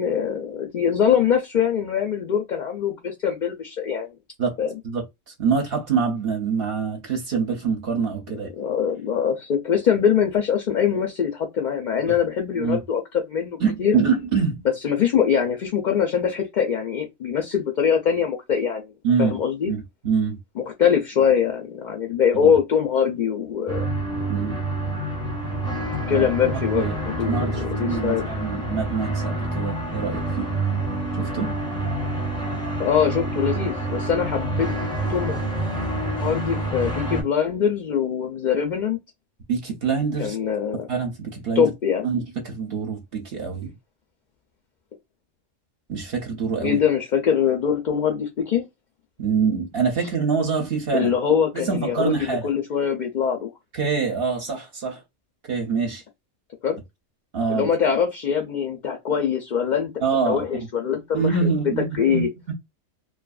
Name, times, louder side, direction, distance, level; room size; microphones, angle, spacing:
voice 1, 0.0-4.1 4.6-4.7 8.3-14.0 14.8-18.9 19.2-19.7 20.8-23.9 26.1-26.9 27.2-28.3 32.8-34.7 35.1-35.4 36.2-39.0 40.2-40.9 41.5-42.0 46.6-48.7 50.9-53.5 56.6-56.8 57.5-59.9 60.2-61.5 62.0-62.3, left 7 dB, 65° left, 0.4 m, -23 dB
voice 2, 4.8-8.5 12.0-12.1 12.6-12.8 13.6-14.6 19.0-19.4 19.7-20.4 22.4-22.5 24.3-24.6 26.1-27.0 27.3-30.5 31.2-31.6 39.5-40.4 40.9-41.6 42.0-43.7 45.9-46.8 49.2-51.1 51.5-52.5 53.7-55.0 55.5-56.0 57.3-57.7 60.0-60.7 61.1-62.5, right 5 dB, 55° right, 0.8 m, -25 dB
sound 1, 23.7-37.2, right 1 dB, 5° left, 0.6 m, -27 dB
2.6 x 2.4 x 2.3 m
omnidirectional pair, 1.3 m